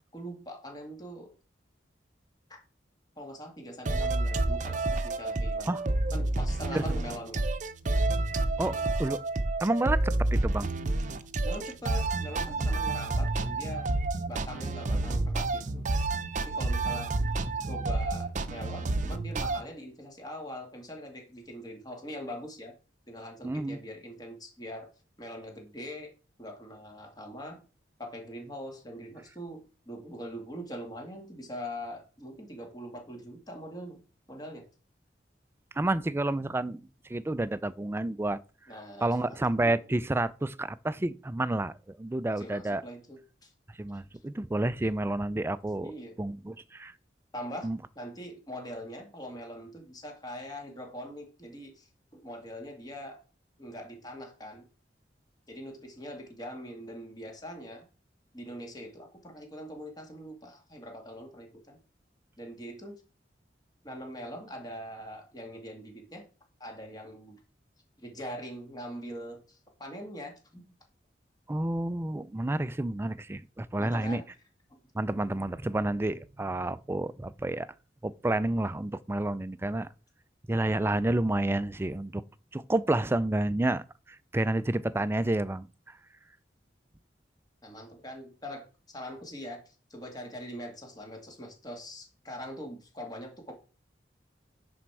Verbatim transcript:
Aku lupa panen tuh kalau nggak salah tiga sampai enam bulan, lupa detail kayak gimana. Kan pas sengatan udah lalu. Oh, lu emang malah cepet itu bang? Dalam cepet, dalam kan sama ngerapat dia batangnya nggak batang keras gitu. Tapi kalau misalnya coba melon, cuman dia mahalnya di investasi awal. Kayak misalnya kita bikin greenhouse ini yang bagus ya, dengan lahan sempit hmm. ya biar intens, biar melonnya gede, nggak kena hama. Pakai greenhouse, dan greenhouse tuh dua puluh kali dua puluh bisa lumayan tuh, bisa mungkin tiga puluh sampai empat puluh juta modal modalnya. Aman sih kalau misalkan segitu udah ada tabungan buat nah, kalau nggak sampai di seratus ke atas sih aman lah. Itu udah udah ada itu. Masih masuk. Itu boleh sih melon nanti aku iya. bungkus. Tambah hmm. nanti modelnya kalau melon itu bisa kayak hidroponik. Jadi modelnya dia nggak di tanah kan. Jadi nutrisinya lebih kejamin, dan biasanya di Indonesia itu aku pernah ikutan komunitas ini, lupa kayak berapa tahun lalu pernah ikutan, dan dia itu nanam melon, ada yang nyediain bibitnya, ada yang jejaring ngambil panennya. Oh, menarik sih, menarik sih. Eh, boleh lah ini, mantap mantap mantap. Coba nanti uh, aku apa ya, aku planning lah untuk melon ini, karena ya layak lahannya lumayan sih, untuk cukup lah seenggaknya. Biar nanti jadi petani aja ya bang. Nah mantap kan. Ntar saranku sih ya, coba cari-cari di medsos lah. Medsos medsos sekarang tuh suka banyak tuh kok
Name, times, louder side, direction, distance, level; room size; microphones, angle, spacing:
voice 1, 0.1-1.3 2.5-2.6 3.2-5.8 6.1-7.5 8.7-9.0 11.4-13.9 14.3-15.8 16.4-17.1 17.5-22.7 23.1-24.9 25.2-26.1 26.4-27.6 28.0-34.0 34.3-34.7 38.7-39.8 42.3-43.5 45.8-46.2 47.3-47.7 48.0-51.9 52.1-53.2 53.6-54.7 55.5-57.9 58.3-61.8 62.4-63.0 63.8-66.2 66.6-67.4 68.0-70.7 73.8-74.3 87.6-93.5, equal, 20° left, 2.0 m, -42 dB
sound 1, 3.9-19.6, right 2 dB, 45° right, 0.7 m, -29 dB
voice 2, 8.6-9.2 9.6-10.7 15.1-15.3 23.4-23.8 35.8-36.8 37.1-38.4 39.0-42.8 43.8-45.9 46.2-46.9 47.6-47.8 71.5-74.2 74.9-77.7 78.0-79.9 80.5-82.2 82.5-83.8 84.3-86.0, right 2 dB, 15° right, 0.3 m, -30 dB
10.0 x 4.3 x 4.7 m
head